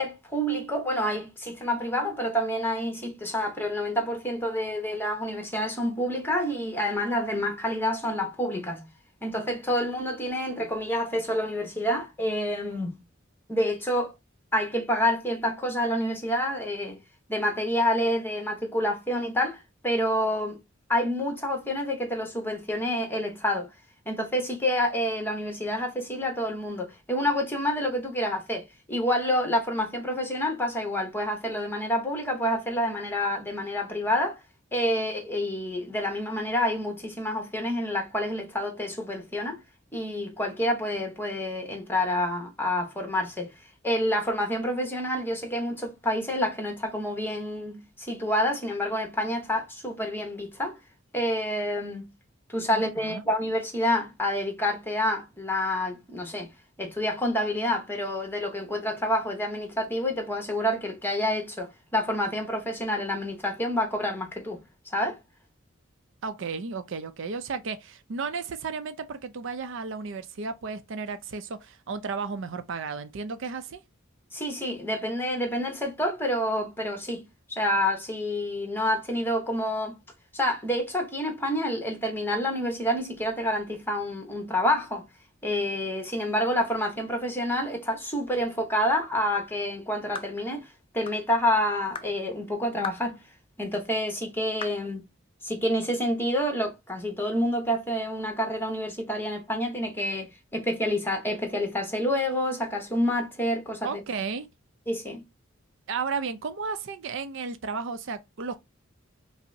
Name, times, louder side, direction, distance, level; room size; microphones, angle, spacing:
voice 1, 0.0-8.9 9.2-13.0 13.5-14.1 14.5-17.0 17.3-20.6 20.9-23.7 24.1-34.4 34.7-39.6 39.9-43.5 43.8-50.8 51.1-52.1 52.5-56.5 56.8-64.6 64.9-65.2 74.3-77.2 77.5-80.0 80.3-85.0 85.4-90.7 90.9-93.2 93.6-95.0 95.4-104.0 104.9-105.2, left 1 dB, 10° left, 1.0 m, -28 dB
voice 2, 52.7-53.2 66.2-73.8 103.8-104.5 105.9-108.6, right 5 dB, 65° right, 0.5 m, -33 dB
Slow Clap Alone, 90.1-90.4 91.1-91.2 91.9-92.1 92.8-93.1 93.7-93.8 94.6-94.8, left 4 dB, 25° left, 0.4 m, -37 dB
5.2 x 2.0 x 2.6 m
head